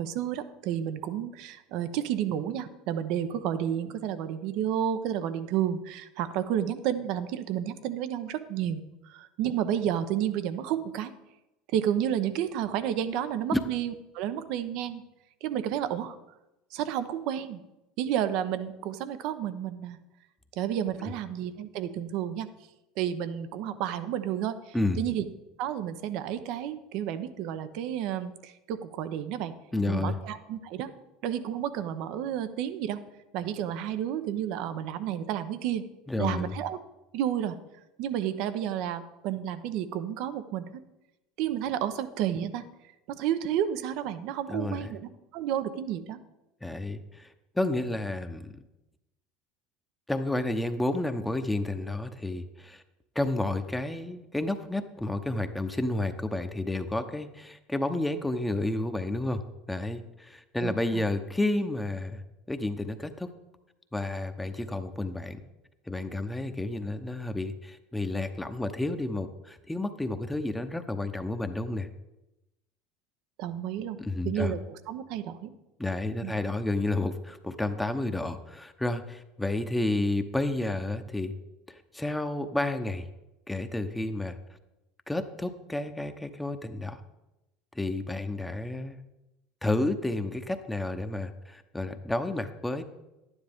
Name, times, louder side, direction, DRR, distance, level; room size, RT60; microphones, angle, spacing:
voice 1, 0.0-11.1 11.7-15.0 15.4-16.2 16.7-17.6 18.0-20.0 20.6-22.5 23.0-25.2 25.6-29.5 29.9-30.9 31.2-33.0 33.3-35.8 36.2-36.8 37.1-37.6 38.0-40.7 41.4-42.6 43.1-46.2 60.6-61.0 73.4-74.0 74.2-74.6 74.9-75.5 76.2-76.3, right 10 dB, 65° right, 12 dB, 0.8 m, -31 dB
voice 2, 29.7-30.2 36.1-36.5 44.5-44.9 46.6-48.5 50.1-52.8 53.1-59.4 59.7-62.2 62.5-63.3 63.9-65.4 65.9-71.9 74.0-74.5 75.8-81.4 81.7-83.1 83.5-84.4 85.1-87.0 87.7-89.0 89.6-92.8, left 2 dB, 10° left, 8 dB, 0.9 m, -31 dB
11.5 x 9.9 x 3.6 m, 0.96 s
hypercardioid pair, 85°, 0 cm